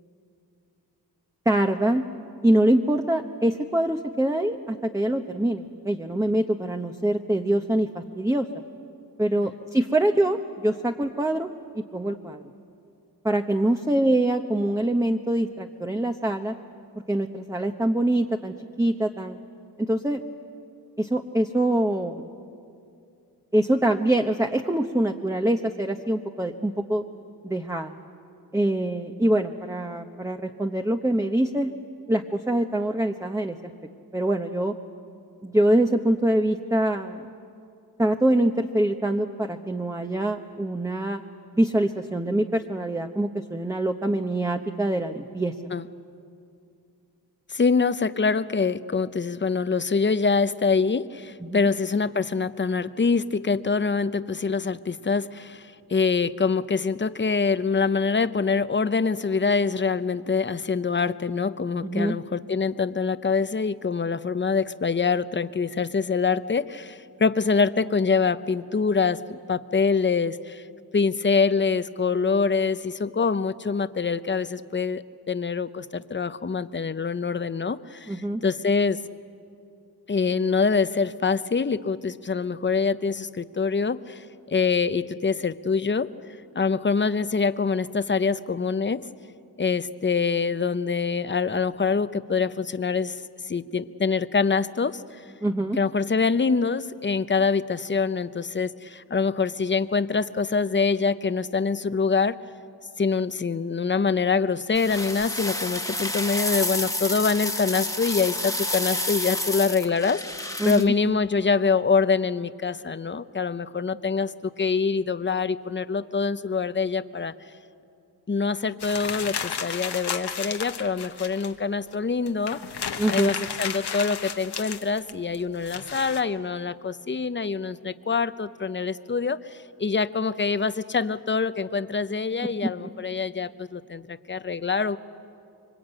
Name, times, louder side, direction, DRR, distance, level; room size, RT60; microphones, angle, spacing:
voice 1, 1.5-2.0 2.4-8.5 9.2-12.4 13.2-16.5 17.1-19.4 19.8-20.2 21.0-22.3 23.5-27.0 27.4-27.9 28.5-31.7 32.1-33.6 34.1-34.7 35.4-37.3 38.0-41.2 41.5-45.5 51.4-51.7 61.8-62.1 78.1-78.4 95.4-95.8 110.6-110.9 123.0-123.3 132.6-132.7, right 1 dB, 10° right, 4 dB, 1.0 m, -24 dB
voice 2, 47.5-70.7 70.9-79.0 80.1-86.1 86.5-89.1 89.6-93.2 93.4-95.2 95.8-102.4 103.0-117.3 118.3-122.6 123.1-135.0, left 5 dB, 30° left, 13 dB, 0.8 m, -25 dB
sound 1, 104.7-110.9, left 1 dB, 10° left, 1.4 m, -29 dB
sound 2, 118.8-121.5 121.9-122.0 122.3-126.2, left 7 dB, 80° left, 1.3 m, -33 dB
26.5 x 24.0 x 9.1 m, 2.5 s
wide cardioid pair, 80°, 39 cm